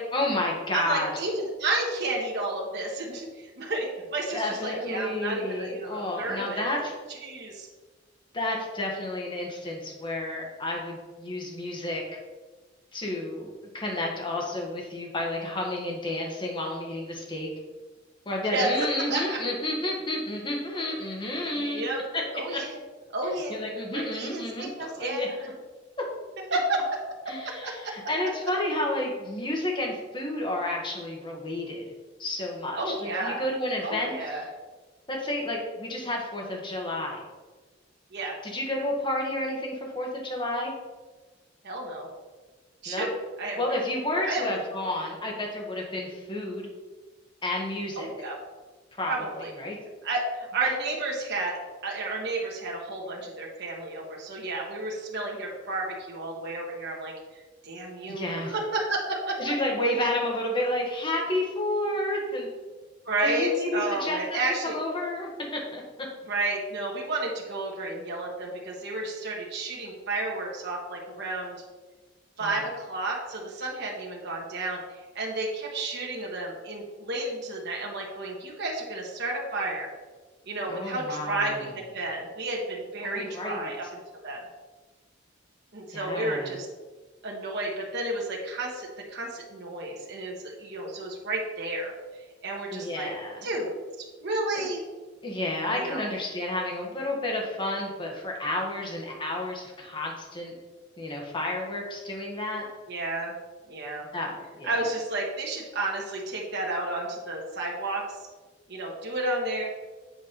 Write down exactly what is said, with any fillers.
Oh my I'm like, god. "Even I can't eat all of this," and my my sister's like, "Yeah, I'm not even, Definitely. you know, a Oh, third now of it." I'm that's like, "Jeez." that's definitely an instance where I would use music to connect also with you by, like, humming and dancing while I'm eating the steak. Where I'd be like, Yes. "Mhm, mhm, mhm, mhm, mhm." Yep. "Oh, yeah. Oh, yeah. You're like, "Mhm, We're eating the mhm, mhm. steakhouse, Oh, yeah." yeah." And it's funny how, like, music and food are actually related so much. Oh, Like, you yeah. go to an Oh, event, yeah. let's say, like, we just had fourth of July. Yeah. Did you go to a party or anything for fourth of July? Hell no. No? Shoot, I have Well, if you were I to have no have clue. gone, I bet there would have been food and Oh, music, yeah. probably, Probably. right? I our neighbors had uh, our neighbors had a whole bunch of their family over, so, yeah, we were smelling their barbecue all the way over here. I'm like, "Damn you." Yeah. Did you, like, wave at him a little bit like, "Happy fourth, and will you Right? maybe Oh, man. suggest that we come Actually over?" right. No, we wanted to go over and yell at them because they were started shooting fireworks off, like, around five Oh. o'clock, so the sun hadn't even gone down, and they kept shooting them in late into the night. I'm like going, "You guys are gonna start a fire," you know, with Oh how dry we my. had been. We had been very Oh, dry up right. until then. And so we were just Yes. annoyed, but then it was like constant the constant noise, and it's, you know, so it was right there. And we're just like, Yeah. "Dudes, really?" Yeah, I You can know? understand having a little bit of fun, but for hours and hours of constant, you know, fireworks doing that? Yeah, yeah. Oh, I was yeah. just like, "They should honestly take that out onto the sidewalks, you know, do it on there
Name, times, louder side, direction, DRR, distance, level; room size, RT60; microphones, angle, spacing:
voice 1, 0.1-1.2 4.3-6.9 8.3-12.0 12.9-17.5 18.2-21.8 22.1-22.2 22.5-22.6 23.5-25.3 27.3-31.8 32.2-34.4 35.1-37.3 38.4-40.7 42.9-43.1 43.6-46.7 47.4-48.1 49.0-49.8 50.6-50.7 58.1-58.5 59.4-62.5 63.2-64.4 64.6-65.8 72.4-72.6 80.7-81.6 83.0-83.7 85.9-86.5 92.7-93.5 94.5-94.6 95.2-100.5 101.0-102.7 104.1-104.7, left 1 dB, 25° left, -1 dB, 1.5 m, -31 dB
voice 2, 0.7-6.7 7.1-7.7 18.5-18.7 19.1-19.4 20.7-20.8 21.6-22.8 23.1-23.6 23.9-25.4 26.5-26.8 27.2-27.9 32.8-33.4 33.8-34.4 38.1-38.3 41.6-42.1 42.8-43.1 43.4-43.7 44.3-44.6 48.0-48.4 49.1-49.5 50.0-51.6 51.8-57.1 57.6-59.4 63.0-64.7 66.3-71.6 72.4-74.8 75.1-79.9 80.5-83.8 84.2-84.4 85.7-86.7 87.2-91.9 92.4-93.1 93.4-93.8 94.2-94.8 95.7-96.1 102.9-103.3 103.7-104.1 104.6-108.2 108.7-109.6, right 2 dB, 60° right, -2 dB, 1.3 m, -31 dB
8.4 x 4.8 x 4.3 m, 1.3 s
head